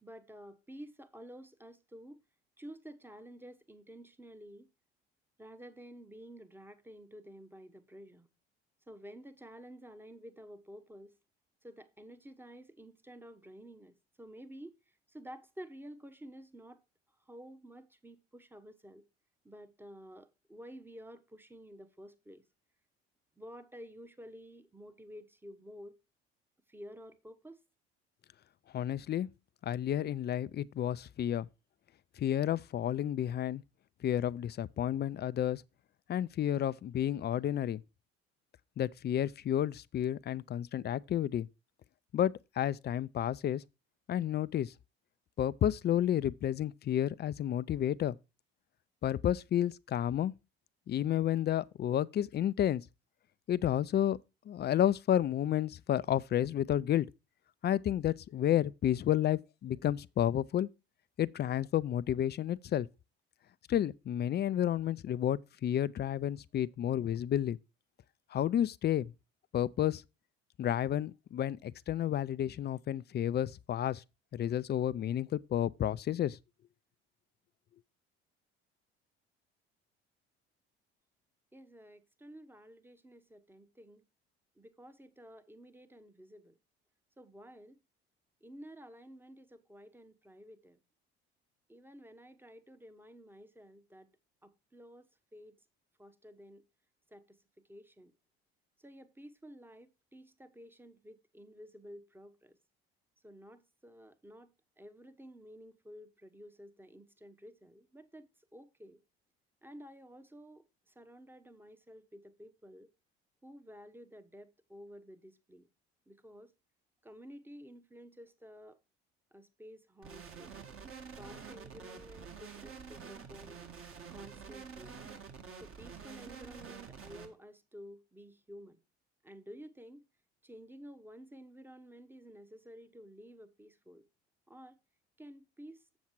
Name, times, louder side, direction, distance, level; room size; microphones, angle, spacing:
voice 1, 0.0-2.2 2.6-4.7 5.4-8.3 8.9-11.2 11.6-14.7 15.1-16.8 17.3-19.0 19.4-22.4 23.4-26.0 26.7-27.6 81.5-84.0 84.6-86.6 87.2-87.8 88.4-90.8 91.7-94.1 94.4-95.5 96.0-96.6 97.1-97.4 97.7-98.1 98.8-102.6 103.2-109.0 109.6-112.9 113.4-115.7 116.1-116.5 117.0-118.8 119.3-120.6 121.2-123.6 124.1-124.9 125.6-128.8 129.2-130.0 130.4-134.0 134.5-134.7 135.2-135.9, equal, 5° right, 1.1 m, -52 dB
voice 2, 28.7-29.3 29.6-31.5 32.2-33.6 34.0-35.6 36.1-37.8 38.8-41.5 42.1-43.6 44.1-44.7 45.4-48.1 49.0-50.3 50.9-52.8 53.5-54.2 54.5-57.1 57.6-60.7 61.2-62.9 63.7-67.6 68.3-69.1 69.5-70.0 70.6-74.0 74.3-76.4, left 11 dB, 35° left, 0.5 m, -31 dB
sound 1, 120.0-127.3, right 6 dB, 45° right, 1.9 m, -48 dB
7.3 x 7.2 x 4.6 m
hypercardioid pair, 65°, 31 cm